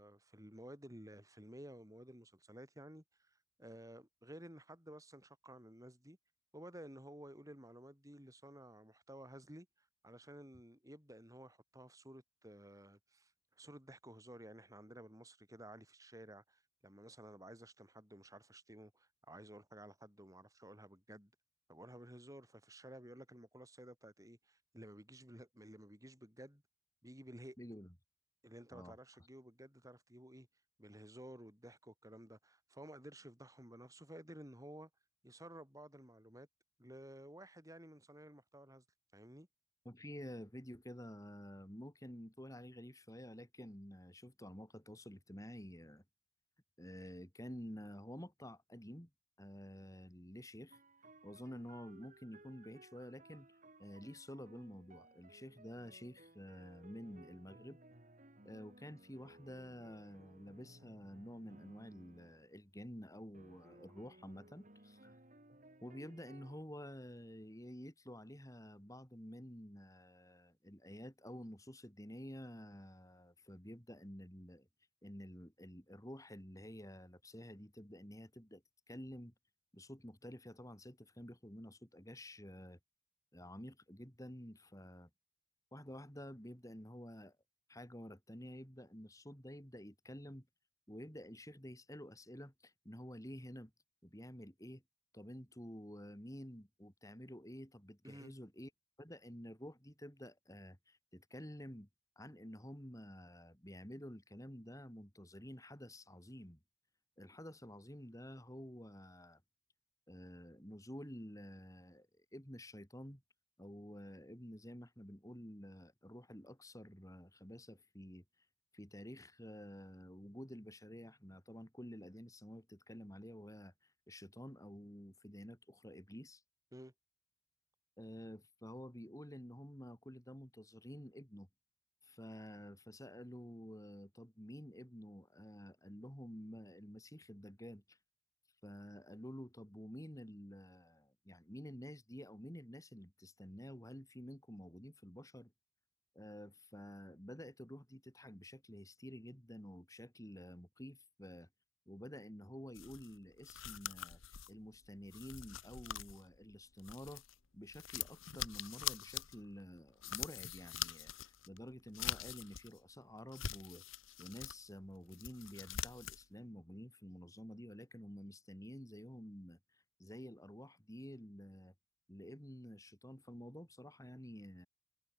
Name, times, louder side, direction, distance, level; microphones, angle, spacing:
voice 1, 0.0-6.2 6.5-21.3 21.7-26.6 27.0-27.6 28.4-30.5 30.8-34.9 35.2-36.5 36.8-38.8 39.1-39.5 98.0-98.3 126.7-126.9, right 1 dB, 15° right, 6.7 m, -54 dB
voice 2, 27.6-27.9 28.7-29.0 39.8-46.0 46.8-49.1 49.4-50.8 51.2-53.5 53.8-57.8 58.4-65.2 65.8-74.7 75.0-78.6 78.9-79.3 79.7-82.8 83.3-85.1 85.7-87.4 87.7-90.5 90.9-93.7 94.0-94.8 95.1-98.7 99.0-101.9 102.2-106.6 107.2-109.4 110.1-113.2 113.6-118.2 118.7-126.4 128.0-131.5 132.0-138.0 138.6-145.5 146.1-151.5 151.9-157.2 157.5-163.8 164.2-171.7 172.1-174.7, equal, 15° left, 5.8 m, -51 dB
sound 1, 50.7-62.5 63.3-66.6, right 2 dB, 40° right, 3.8 m, -61 dB
sound 2, 152.7-157.4 157.7-162.8 163.2-164.6 165.0-166.2, left 10 dB, 75° left, 1.0 m, -44 dB
head